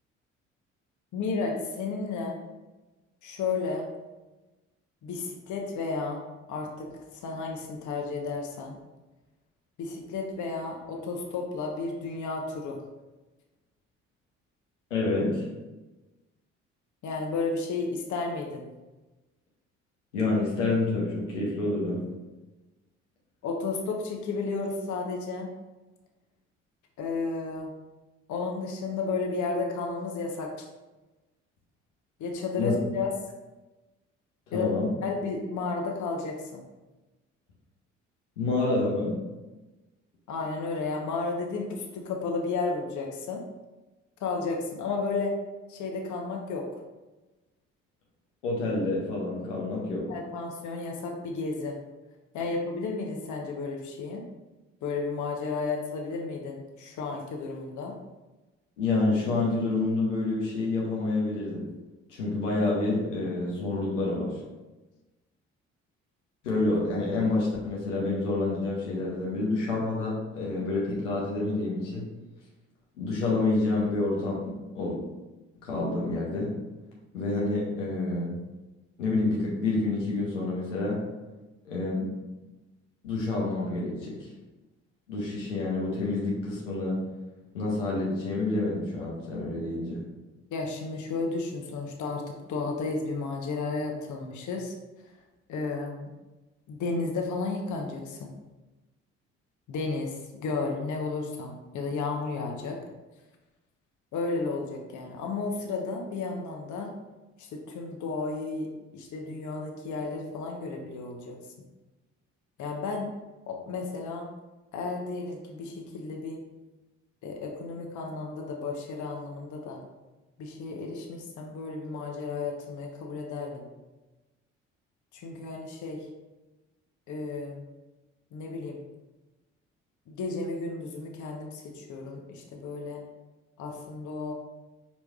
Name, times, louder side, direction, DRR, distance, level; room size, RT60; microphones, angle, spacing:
voice 1, 1.1-2.4 3.2-3.9 5.0-6.2 6.5-8.7 9.8-12.8 17.0-18.6 23.4-25.5 27.0-27.7 28.3-30.7 32.2-33.1 34.5-36.6 40.3-43.4 44.2-45.3 45.7-46.8 50.1-51.8 52.3-54.2 54.8-58.0 90.5-94.7 95.0-95.2 95.5-96.1 96.7-98.3 99.7-102.8 104.1-106.9 107.4-111.4 112.6-113.1 113.5-114.3 114.7-116.4 117.2-119.8 120.4-123.6 125.1-126.1 127.1-127.6 128.3-128.8 130.1-133.0 133.6-134.3, left 4 dB, 55° left, 1 dB, 0.8 m, -33 dB
voice 2, 14.9-15.5 20.1-22.0 32.6-32.7 34.5-34.9 38.4-39.1 48.4-50.1 58.8-61.6 62.1-64.4 66.4-72.0 73.0-75.0 75.6-76.5 77.1-78.4 79.0-81.0 81.6-82.1 83.0-84.3 85.1-87.0 87.5-90.0, left 2 dB, 90° left, -4 dB, 0.8 m, -28 dB
4.5 x 4.1 x 2.4 m, 1.1 s
hypercardioid pair, 50°, 36 cm